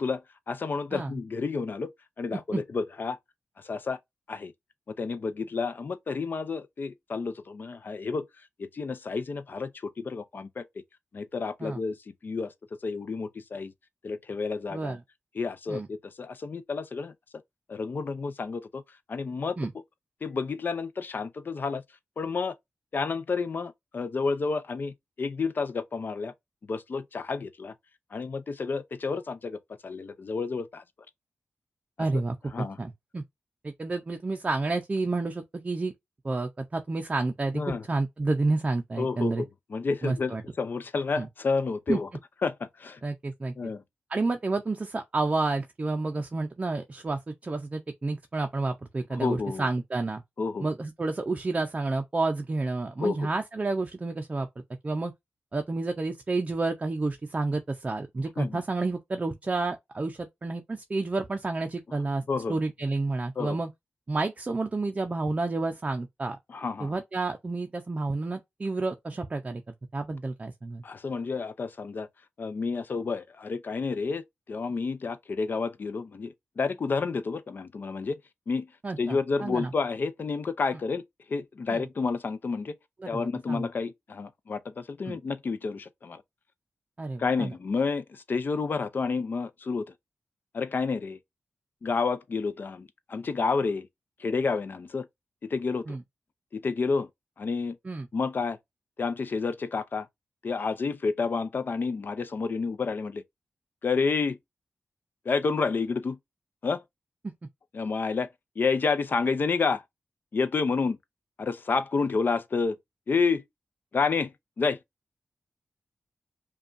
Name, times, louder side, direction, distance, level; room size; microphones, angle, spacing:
voice 1, 0.0-1.9 2.2-3.2 3.6-4.0 4.3-4.5 5.0-8.3 8.6-10.6 11.1-12.0 12.2-12.5 12.8-13.7 14.0-15.0 15.3-17.1 17.7-18.8 19.1-19.6 20.2-21.8 22.2-22.5 22.9-26.3 26.7-27.7 28.1-30.8 32.5-32.8 37.5-37.8 39.0-39.5 39.7-42.1 42.4-43.0 43.6-43.8 49.1-49.7 50.4-50.7 53.0-53.3 58.4-58.6 62.3-62.6 63.4-63.6 66.5-66.9 70.8-72.1 72.4-78.2 78.5-78.7 79.0-81.0 81.3-82.7 83.1-86.2 87.2-89.9 90.5-91.2 91.8-93.9 94.2-95.1 95.4-96.0 96.5-97.1 97.4-97.8 98.1-98.6 99.0-100.1 100.4-103.2 103.8-104.4 105.3-106.2 106.6-106.8 107.7-108.3 108.6-109.8 110.3-111.0 111.4-112.8 113.1-113.4 113.9-114.3 114.6-114.8, left 4 dB, 50° left, 0.5 m, -30 dB
voice 2, 32.0-32.4 32.8-33.2 33.6-35.9 36.2-39.4 40.0-40.4 41.2-41.3 41.9-42.0 43.0-43.7 44.1-50.2 50.6-54.5 54.8-55.1 55.5-63.7 64.1-66.4 66.8-69.6 69.9-70.8 78.8-79.7 81.7-81.9 83.0-83.7 85.1-85.2 87.0-87.5 95.9-96.0 97.8-98.1, right 3 dB, 30° right, 0.5 m, -30 dB
5.2 x 2.3 x 2.5 m
wide cardioid pair, 110°, 4 cm